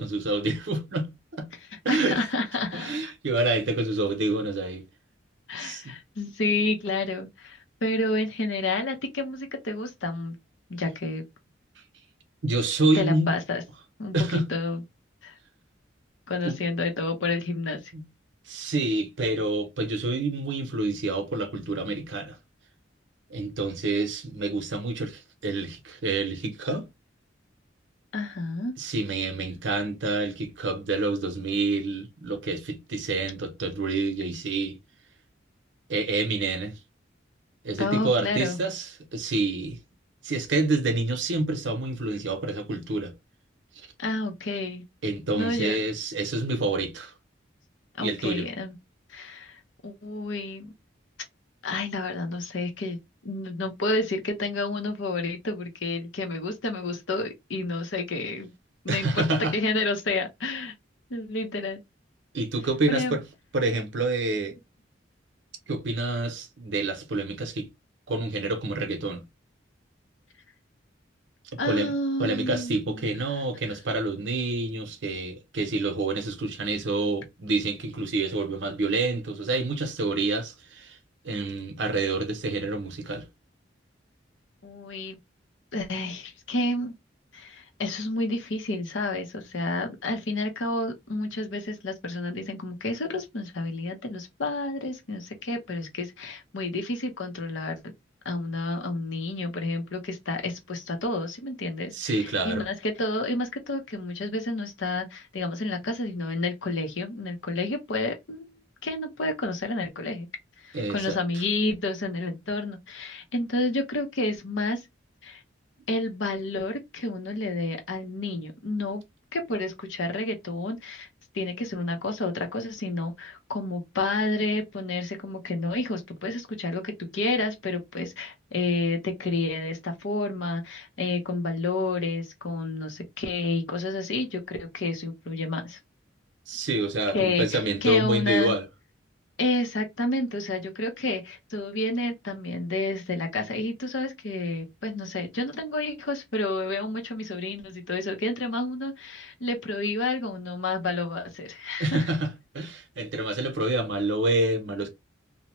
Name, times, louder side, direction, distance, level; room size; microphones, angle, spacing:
voice 1, 0.0-1.5 1.8-2.2 2.7-4.9 5.6-5.9 12.4-13.3 14.1-14.5 16.4-16.6 17.9-18.0 18.5-22.4 23.3-26.9 28.8-34.8 35.9-36.8 37.6-39.8 40.2-43.1 45.0-47.1 48.0-48.5 58.9-59.5 62.3-63.2 63.5-64.6 65.7-67.7 68.1-69.2 71.7-71.9 72.2-81.0 81.2-83.2 101.9-102.6 110.7-111.2 136.5-138.6 151.8-154.9, right 2 dB, 70° right, 0.7 m, -28 dB
voice 2, 1.7-3.1 5.5-10.3 10.7-11.3 12.9-13.6 14.0-14.8 15.2-15.3 16.3-17.8 28.1-28.7 37.8-38.6 44.0-44.8 45.3-45.9 48.0-48.7 49.1-50.7 51.6-53.0 53.2-58.5 58.8-59.2 59.5-60.7 61.1-61.8 62.9-63.1 71.6-73.1 84.6-85.2 85.7-86.9 87.3-97.8 98.2-108.5 108.8-110.3 110.6-114.8 115.2-115.4 115.9-119.0 119.3-121.1 121.3-135.8 137.1-138.6 139.4-152.0, left 2 dB, 85° left, 0.7 m, -30 dB
2.7 x 2.1 x 2.9 m
head